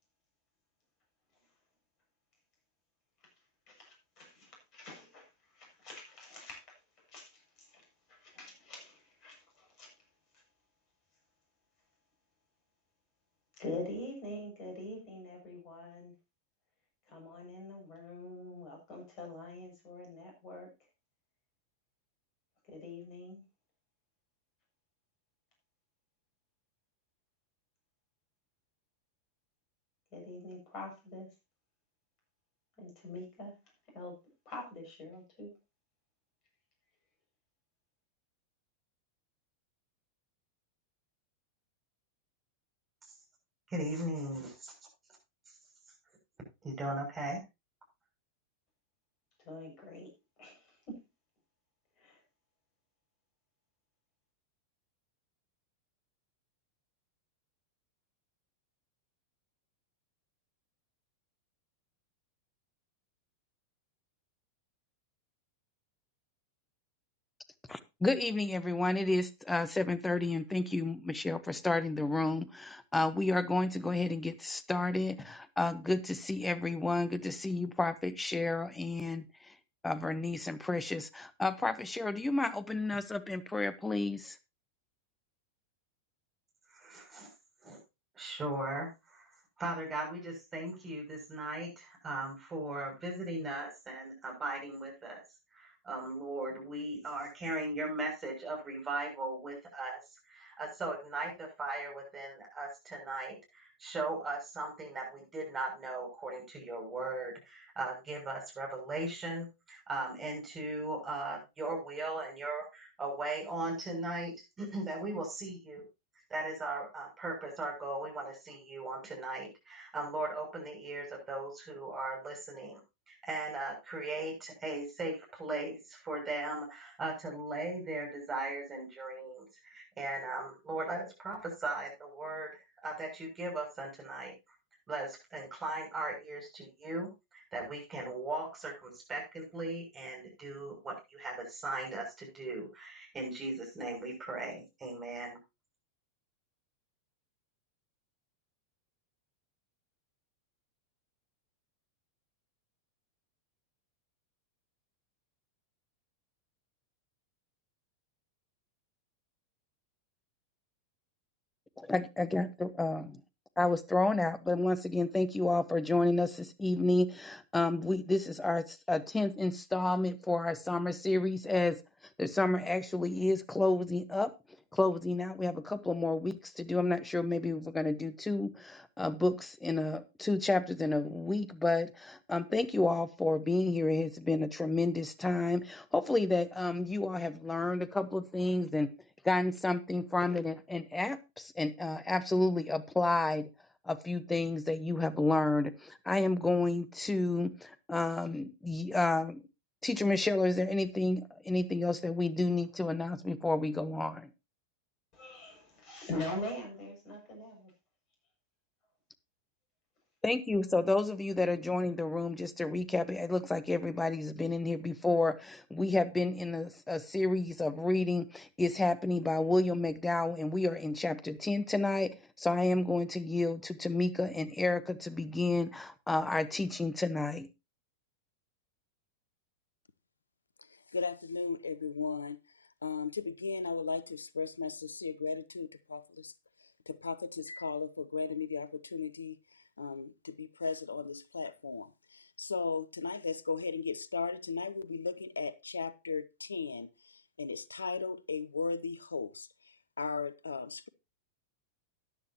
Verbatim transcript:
Good evening, good evening, everyone. Come on in the room. Welcome to Lions Roar Network. Good evening. Good evening, Prophetess and Tamika. El- Prophetess Cheryl, too. Good evening. You doing okay? Doing great. Good evening, everyone. It is uh, seven thirty, and thank you, Michelle, for starting the room. Uh, we are going to go ahead and get started. Uh, good to see everyone. Good to see you, Prophet Cheryl and uh, Vernice and Precious. Uh, Prophet Cheryl, do you mind opening us up in prayer, please? Sure. Father God, we just thank you this night um, for visiting us and abiding with us. Um, Lord, we are carrying your message of revival with us. Uh, so ignite the fire within us tonight. Show us something that we did not know according to your word. Uh, give us revelation um, into uh, your will and your uh, way on tonight that we will see you. That is our uh, purpose, our goal. We want to see you on tonight. Um, Lord, open the ears of those who are listening and uh, create a safe place for them uh, to lay their desires and dreams. And um, Lord, let us prophesy the word uh, that you give us on tonight. Let us incline our ears to you that we can walk circumspectly and do what you have assigned us to do. In Jesus' name we pray. Amen. I, I got the, um, I was thrown out, but once again, thank you all for joining us this evening. Um, we this is our uh, tenth installment for our summer series, as the summer actually is closing up, closing out. We have a couple of more weeks to do. I'm not sure, maybe we're going to do two uh, books in a two chapters in a week, but um, thank you all for being here. It has been a tremendous time. Hopefully that um, you all have learned a couple of things and gotten something from it, and, and apps and uh, absolutely applied a few things that you have learned. I am going to um, y- um, Teacher Michelle, is there anything anything else that we do need to announce before we go on? No, ma'am, there's nothing else. Thank you. So those of you that are joining the room, just to recap, it, it looks like everybody's been in here before. We have been in a, a series of reading Is Happening by William McDowell, and we are in chapter ten tonight. So I am going to yield to Tamika and Erica to begin uh, our teaching tonight. Good afternoon, everyone. Um, to begin, I would like to express my sincere gratitude to Prophetess, to Prophetess Carla for granting me the opportunity um, to be present on this platform. So tonight, let's go ahead and get started. Tonight, we'll be looking at chapter ten, and it's titled A Worthy Host. Our um,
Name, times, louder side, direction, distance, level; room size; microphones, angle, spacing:
voice 1, 4.2-6.7 7.1-9.9 13.6-16.1 17.1-20.7 22.7-23.4 30.1-31.3 32.8-33.5 33.9-34.1 34.4-35.5 49.4-50.1 50.4-50.8 52.0-52.2 205.1-207.7, left 2 dB, 35° left, 6.8 m, -44 dB
voice 2, 43.7-44.7 46.6-47.4 86.7-87.3 87.6-87.8 88.1-89.3 89.6-95.2 95.5-100.0 100.3-115.8 116.3-122.8 123.1-134.3 134.9-145.4, right 2 dB, 20° right, 6.8 m, -38 dB
voice 3, 67.7-79.2 79.8-84.4 161.8-163.2 163.6-171.8 172.2-174.3 174.7-188.9 189.2-193.5 193.9-199.4 199.8-204.3 210.2-227.5, left 2 dB, 10° left, 1.0 m, -31 dB
voice 4, 230.9-232.4 232.8-236.3 236.9-239.4 239.8-246.9 247.4-249.5 250.0-250.9, left 5 dB, 75° left, 0.6 m, -36 dB
14.0 x 10.0 x 2.9 m
figure-of-eight pair, 90°, 0 cm